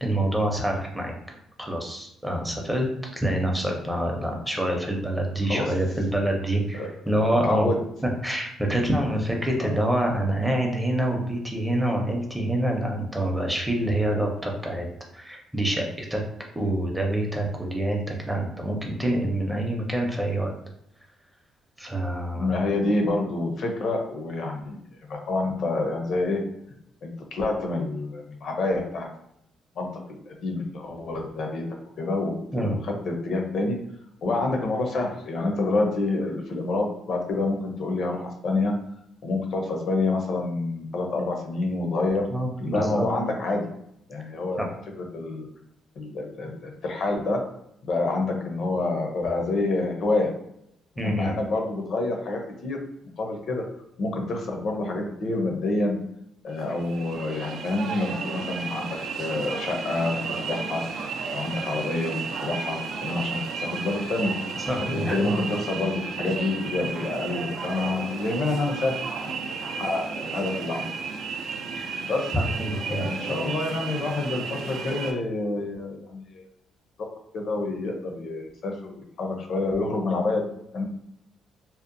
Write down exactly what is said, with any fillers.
الموضوع سامح معاك، خلاص آه، سافرت تلاقي نفسك بقى لا شوية في البلد دي خلاص شوية في البلد دي، اللي هو اه اتعودت. بتطلع من فكرة اللي هو أنا قاعد هنا وبيتي هنا وعيلتي هنا، لا أنت مبقاش فيه اللي هي الرابطة بتاعت دي شقتك وده بيتك ودي عيلتك، لا أنت ممكن تنقل من أي مكان في أي وقت. ف ما هي دي برضو فكرة، ويعني يبقى طبعا انت يعني زي ايه، انت طلعت من من العباية بتاعت المنطق القديم اللي هو ده بيتك وكده، وت- مم. وخدت اتجاه تاني، وبقى عندك الموضوع سهل. يعني انت دلوقتي اللي في الامارات، بعد كده ممكن تقول لي هروح اسبانيا، وممكن تقعد في اسبانيا مثلا ثلاث اربع سنين وتغير، اه لا الموضوع بالظبط. عندك عادي. يعني هو صح. فكرة ال- ال- ال- الترحال ده بقى عندك ان هو بقى زي هواية، مع انك مم. برضه بتغير حاجات كتير مقابل كده، ممكن تخسر برضه حاجات كتير ماديا. آه، او يعني فاهم، لما تكون مثلا عندك آه، شقه ممكن تبيعها، او عندك عربيه ممكن تبيعها تمام عشان تسافر البلد التاني، صح دي بالتالي ممكن حقيقة. تخسر برضه في الحاجات دي تبيع في اقل. فيهمني ان انا مسافر احقق الهدف اللي عندي بس. صح فان شاء الله يعني الواحد الفتره الجايه يعني يظبط كده ويقدر يسافر ويتحرك شويه ويخرج من العبايه.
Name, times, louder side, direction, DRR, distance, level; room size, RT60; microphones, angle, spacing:
voice 1, 0.0-2.9 3.1-7.7 8.2-14.9 15.1-16.2 16.6-20.5 21.8-22.5 32.5-32.8 42.3-43.1 44.6-44.7 51.0-51.3 64.7-65.3 71.7-72.0 72.3-73.1, right 1 dB, 10° right, 1 dB, 0.6 m, -26 dB
voice 2, 7.3-7.8 9.6-9.8 22.3-26.4 27.0-29.1 29.8-31.6 32.0-33.8 34.2-38.7 39.2-42.3 42.6-43.7 44.1-45.5 46.0-47.4 47.8-50.3 51.0-52.8 53.2-53.6 54.0-55.9 56.4-58.9 59.2-60.8 61.3-64.3 64.9-70.9 72.0-72.3 72.9-76.4 77.3-80.5 80.7-80.8, left 2 dB, 65° left, 2 dB, 0.5 m, -28 dB
sound 1, 56.5-75.1, right 5 dB, 70° right, 0.4 m, -33 dB
2.7 x 2.0 x 2.6 m, 0.77 s
cardioid pair, 90°, 0 cm